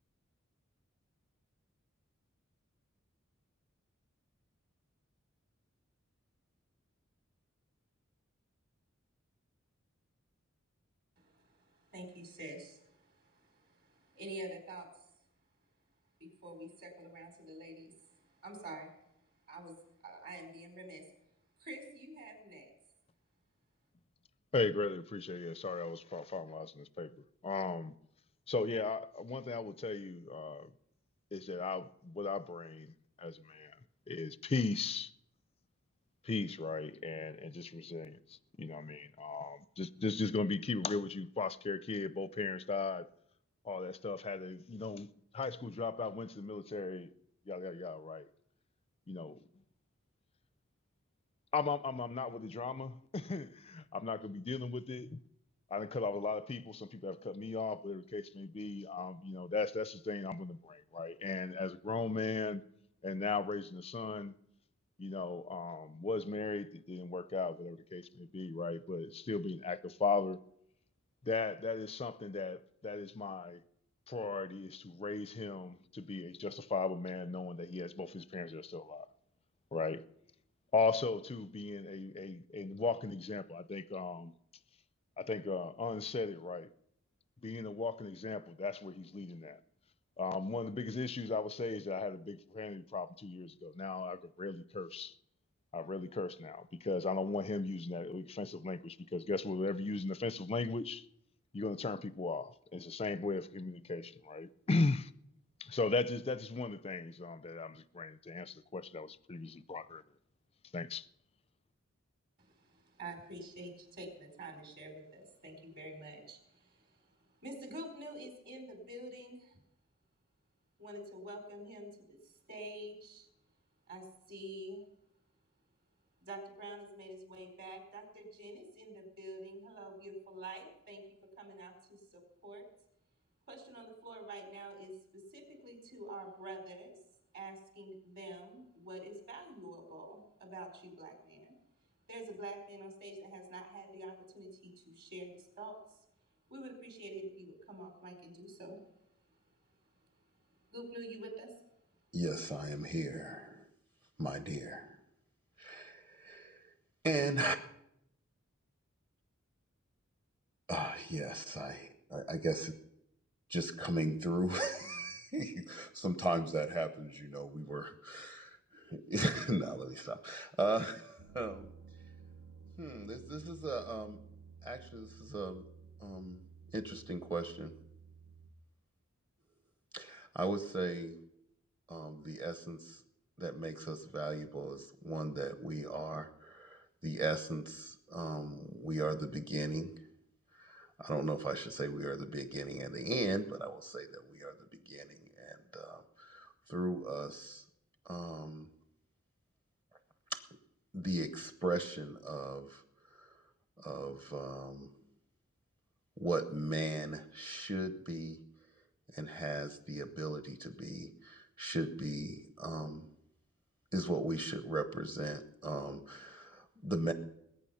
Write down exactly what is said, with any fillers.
Thank you, sis. Any other thoughts before we circle around to the ladies? I'm sorry, I was, uh, I am being remiss. Chris, you have next. Hey, greatly appreciate it. Sorry, I was finalizing this paper. Um, so yeah, I, one thing I will tell you uh, is that I, what I bring as a man is peace, peace, right, and and just resilience. You know what I mean? Um, just just just gonna be keep it real with you. Foster care kid, both parents died, all that stuff. Had to, you know, high school dropout, went to the military, yada yada yada. Right? You know, I'm I'm I'm, I'm not with the drama. I'm not gonna be dealing with it. I done cut off a lot of people. Some people have cut me off, whatever the case may be. Um, you know, that's that's the thing I'm gonna bring, right? And as a grown man, and now raising a son. You know, um, was married, it didn't work out, whatever the case may be, right? But still being an active father, that that is something that that is my priority, is to raise him to be a justifiable man, knowing that he has both his parents that are still alive, right? Also, to being a a, a walking example. I think um, I think uh, Un said it right. Being a walking example, that's where he's leading at. Um, one of the biggest issues I would say is that I had a big profanity problem two years ago. Now I could rarely curse. I rarely curse now because I don't want him using that offensive language, because guess what? Whenever you're using offensive language, you're going to turn people off. It's the same way of communication, right? So that's just, that's just one of the things um, that I'm just bringing to answer the question that was previously brought earlier. Thanks. I appreciate you taking the time to share with us. Thank you very much. Mister Goupnou is in the building. Wanted to welcome him to the stage. I see Doctor Brown has made his way back. Doctor Jen is in the building. Hello, beautiful light. Thank you for coming out to support. Question on the floor right now is specifically to our brothers, asking them what is valuable about you, black men. There's a black man on stage that has not had the opportunity to share his thoughts. We would appreciate it if you would come off mic and do so. Goupnou, you with us? Yes, I am here, my dear. And uh, yes, I, I guess just coming through. Sometimes that happens, you know. We were. No, let me stop. Uh, um, hmm, this this is a um, actually this is a um, interesting question. I would say um, the essence that makes us valuable is one that we are the essence. Um, we are the beginning. I don't know if I should say we are the beginning and the end, but I will say that we are the beginning. And uh, through us, um, the expression of, of um, what man should be and has the ability to be, should be, um, is what we should represent. Um, the man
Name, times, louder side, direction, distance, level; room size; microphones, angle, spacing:
voice 1, 11.2-14.9 16.2-18.9 19.5-19.7 20.0-21.0 21.6-22.7 112.4-117.1 117.4-119.6 120.8-123.3 123.9-124.8 126.2-131.0 131.4-132.6 133.5-136.9 137.3-141.5 142.1-146.0 146.5-148.8 150.7-151.5, right 1 dB, 50° right, 4.5 m, -48 dB
voice 2, 24.5-27.2 27.4-27.9 28.5-30.7 31.3-33.8 34.1-35.1 36.2-43.1 43.6-47.1 47.5-48.3 49.1-49.4 51.5-55.2 55.7-62.6 63.0-64.3 65.0-70.4 71.2-73.6 74.1-79.1 79.7-80.0 80.7-84.3 85.2-86.7 87.4-89.6 90.2-95.1 95.7-101.1 101.5-105.1 105.6-110.0 110.7-111.1, left 3 dB, 30° left, 0.4 m, -37 dB
voice 3, 152.1-153.7 154.2-155.0 155.6-156.7 157.0-157.6 160.7-162.7 163.5-171.7 172.8-174.2 174.6-175.7 176.0-176.4 176.7-177.7 179.9-181.2 181.9-183.0 183.4-189.9 190.6-194.5 194.9-197.6 198.0-198.7 200.3-200.4 200.9-202.8 203.2-203.3 203.8-204.9 206.2-208.4 209.1-213.1 213.9-217.1, right 1 dB, 20° right, 0.8 m, -38 dB
sound 1, 171.2-178.5, right 6 dB, 80° right, 1.0 m, -55 dB
20.5 x 9.1 x 5.6 m
head